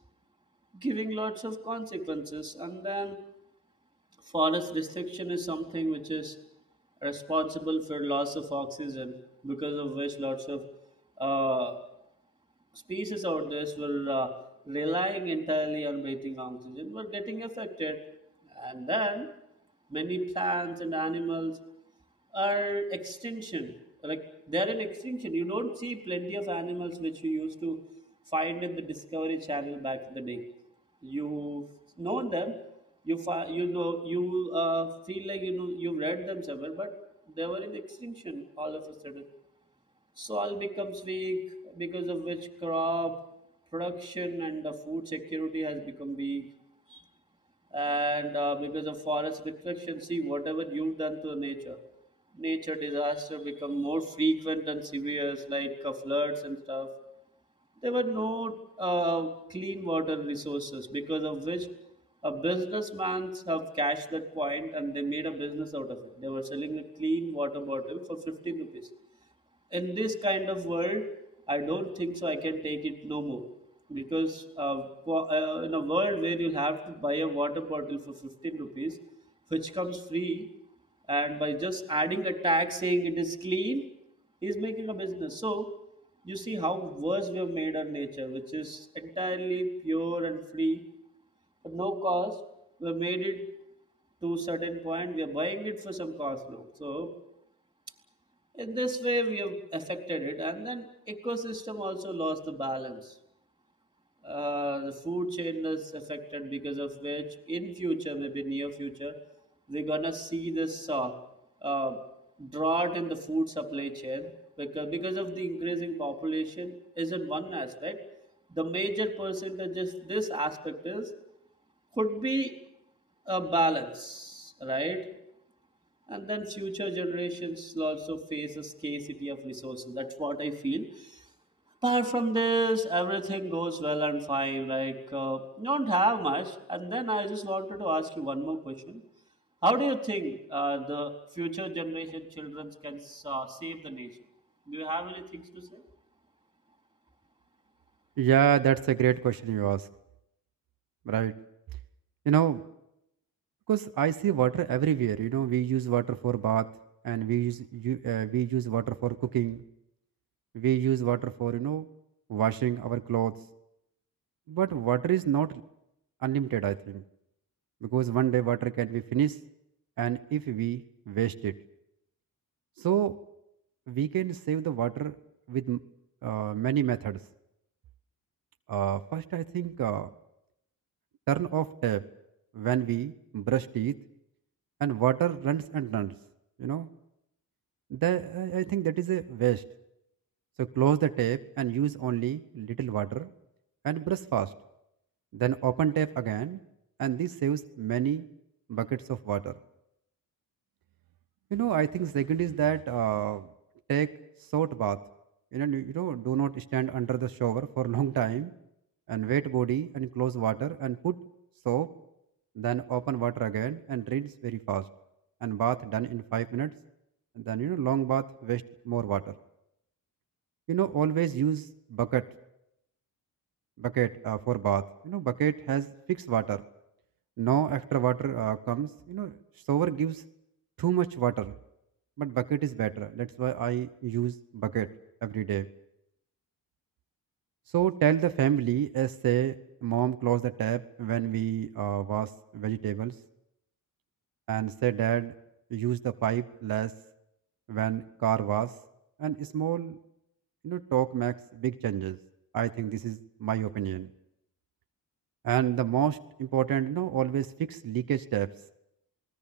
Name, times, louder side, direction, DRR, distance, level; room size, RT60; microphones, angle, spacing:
voice 1, 0.7-3.2 4.3-6.3 7.0-9.2 9.4-10.6 11.2-11.8 12.9-14.3 14.6-18.0 18.5-19.3 19.9-21.6 22.3-23.7 24.0-24.2 24.5-27.8 28.3-30.4 31.0-31.6 32.0-32.5 33.0-36.9 37.4-39.2 40.2-43.2 43.7-46.5 46.9-47.0 47.7-51.8 52.3-56.9 57.8-61.7 62.2-68.8 69.7-71.0 71.5-73.4 73.9-79.0 79.5-80.5 81.1-83.8 84.4-85.7 86.2-90.8 91.6-92.3 92.8-93.4 94.2-97.1 98.5-103.1 104.2-109.1 109.7-111.1 111.6-112.0 112.4-114.3 114.6-118.0 118.5-121.1 121.9-122.5 123.3-125.0 126.1-131.2 131.8-139.0 139.6-144.1 144.7-145.8, right 1 dB, 15° right, 4 dB, 4.1 m, -31 dB
voice 2, 148.2-149.9 151.1-151.3 152.3-152.6 153.7-156.7 157.0-159.6 160.5-161.9 162.3-163.3 164.5-165.6 166.2-167.0 167.8-169.4 170.0-171.5 172.8-173.1 173.9-175.1 175.5-175.8 176.2-177.2 178.7-180.1 181.3-182.0 182.5-183.9 184.8-186.1 186.6-186.9 187.9-189.6 190.6-193.3 193.8-194.5 195.3-196.6 197.0-198.3 198.7-199.5 201.5-203.5 203.9-204.1 204.5-205.0 205.5-208.5 209.1-211.2 211.6-211.9 212.6-214.9 215.4-216.7 217.4-219.3 220.7-222.2 223.8-226.6 227.4-229.3 229.7-230.2 230.8-231.5 232.2-234.9 235.2-235.7 237.7-239.6 239.8-243.1 244.5-245.3 245.7-246.9 247.7-248.7 249.2-250.0 250.6-252.2 252.5-254.1 255.4-258.5, right 11 dB, 80° right, 10 dB, 0.9 m, -28 dB
28.5 x 20.5 x 7.2 m, 0.80 s
cardioid pair, 95°, 34 cm